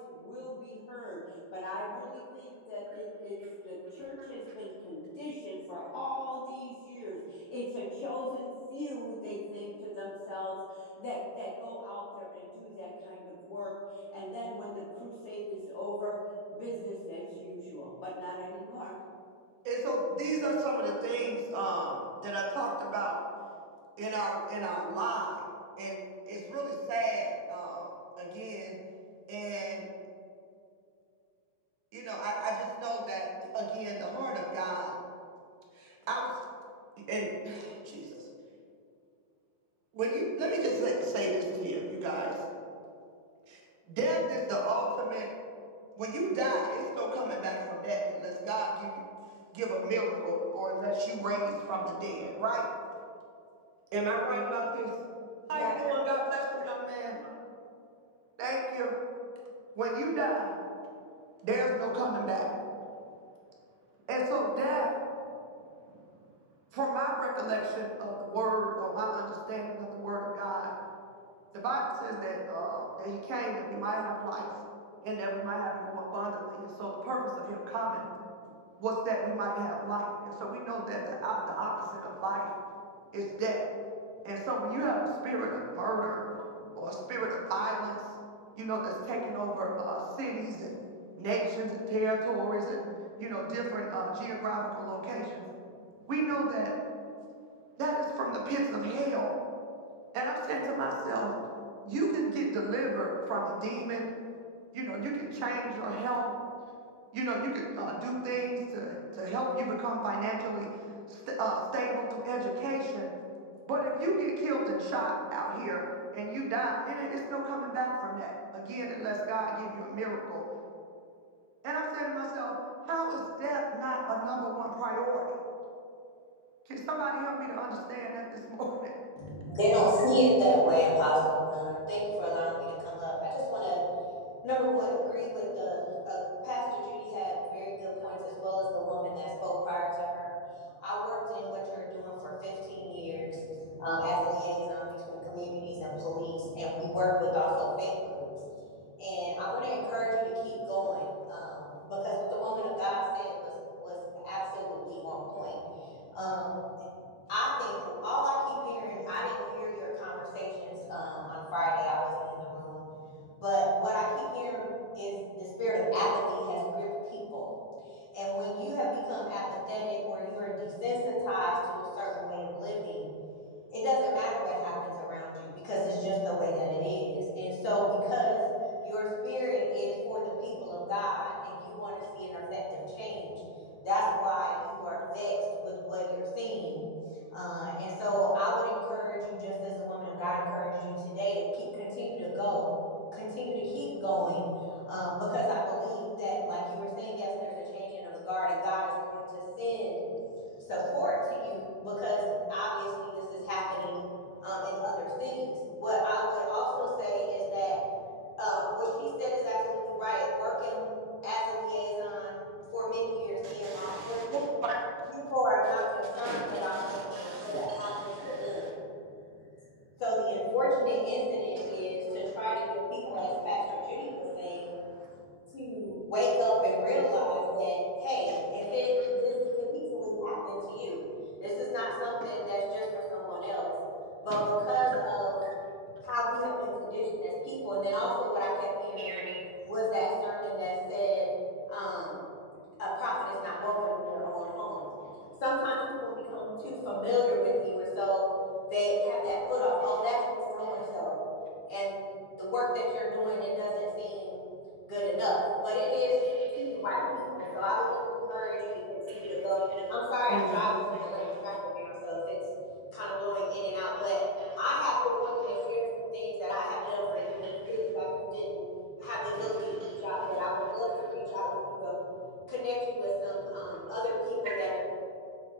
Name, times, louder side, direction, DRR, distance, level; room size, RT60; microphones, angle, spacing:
voice 1, 0.0-16.2 16.5-19.0 55.5-55.7, left 1 dB, 75° left, -6 dB, 1.3 m, -40 dB
voice 2, 19.7-23.2 24.0-25.4 25.8-26.0 26.3-27.9 28.2-28.8 29.3-29.8 31.9-34.9 35.8-36.4 37.1-38.3 39.9-42.4 43.5-43.6 43.9-45.3 46.0-49.0 49.5-52.6 53.9-54.9 55.5-57.4 58.4-58.9 59.8-60.6 61.4-62.5 64.1-64.9 66.7-70.7 71.5-74.5 75.0-78.1 78.8-82.5 83.1-83.6 84.2-88.1 88.6-90.8 91.2-92.8 93.2-95.4 96.1-96.7 97.8-99.3 100.1-101.3 101.9-104.1 104.7-106.3 107.1-110.7 111.1-113.1 113.7-115.8 116.1-120.4 121.6-122.6 122.8-125.3 126.7-128.9 213.4-214.8 215.0-215.1 216.2-218.7 221.6-221.8 222.1-222.4 223.0-223.4 224.5-225.1 228.3-228.7 229.0-229.1 234.7-234.9 235.2-235.6 236.3-236.5 239.0-239.4 244.2-245.3 249.8-249.9 250.6-251.0 255.8-255.9 256.2-256.8 257.4-257.6 258.3-258.6 259.1-259.3 260.3-260.6 261.1-261.6 265.6-265.7 267.2-267.8 269.3-271.4 273.7-273.8 274.4-274.5, right 2 dB, 90° right, -2 dB, 2.6 m, -33 dB
voice 3, 129.2-133.8 134.4-140.3 140.8-148.3 149.0-153.5 153.8-156.6 157.3-162.8 163.4-164.7 165.0-166.9 167.1-167.4 168.1-173.1 173.7-178.4 178.8-183.4 183.8-185.3 185.6-186.8 187.3-192.7 193.1-194.4 194.7-199.2 199.6-200.0 200.7-204.0 204.4-207.8 208.4-210.8 211.2-212.4 212.7-214.4 215.3-218.7 220.0-224.7 225.5-229.3 229.6-231.0 231.4-233.7 234.2-235.4 236.0-239.2 239.6-241.3 241.7-242.2 242.8-244.8 245.4-248.2 248.7-251.2 251.7-254.4 254.9-256.1 256.6-259.6 259.9-262.4 262.9-264.2 264.5-268.6 269.0-272.0 272.5-274.8, equal, 55° left, -7 dB, 1.9 m, -31 dB
7.1 x 3.9 x 3.5 m, 2.5 s
omnidirectional pair, 3.6 m